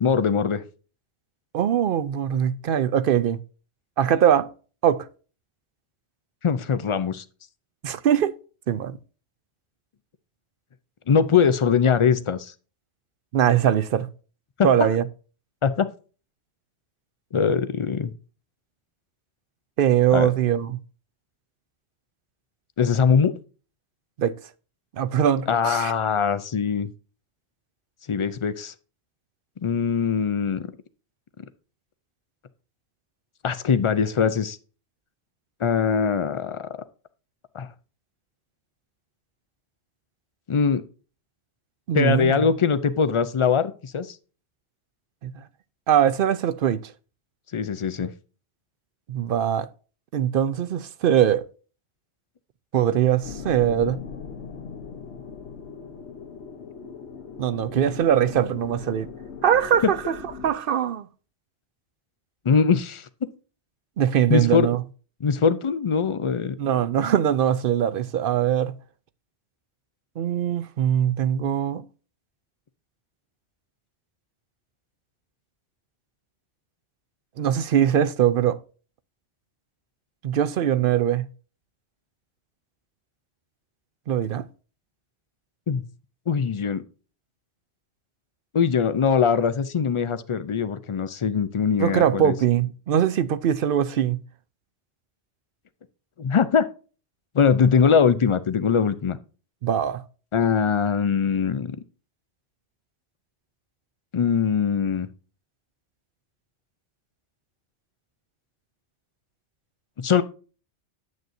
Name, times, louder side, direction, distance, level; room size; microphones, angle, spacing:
voice 1, 0.0-0.6 6.4-7.2 11.1-12.5 14.6-14.7 15.6-15.9 17.3-18.1 20.1-20.3 22.8-23.4 25.5-26.9 28.1-28.7 29.6-30.7 33.4-34.6 35.6-36.7 37.5-37.7 40.5-40.8 41.9-44.2 47.5-48.1 59.8-59.9 62.5-63.3 64.3-64.7 65.2-66.6 85.7-85.8 86.3-86.8 88.5-92.4 96.2-96.7 97.3-99.2 100.3-101.8 104.1-105.1 110.0-110.2, left 6 dB, 55° left, 0.3 m, -22 dB
voice 2, 1.5-3.4 4.0-4.5 4.8-5.1 7.8-8.3 8.7-9.0 13.3-14.1 14.6-15.0 19.8-20.8 24.2-24.4 25.0-25.9 41.9-42.4 45.2-45.3 45.9-46.9 49.1-49.7 50.1-51.4 52.7-54.0 57.4-59.1 59.4-60.2 60.4-61.1 64.0-64.8 66.6-68.7 70.2-71.8 77.4-78.6 80.2-81.3 84.1-84.5 91.8-94.2 99.6-100.0, right 9 dB, 60° right, 0.7 m, -22 dB
sound 1, 53.2-60.5, left 6 dB, 80° left, 1.1 m, -39 dB
9.5 x 7.7 x 2.6 m
omnidirectional pair, 1.1 m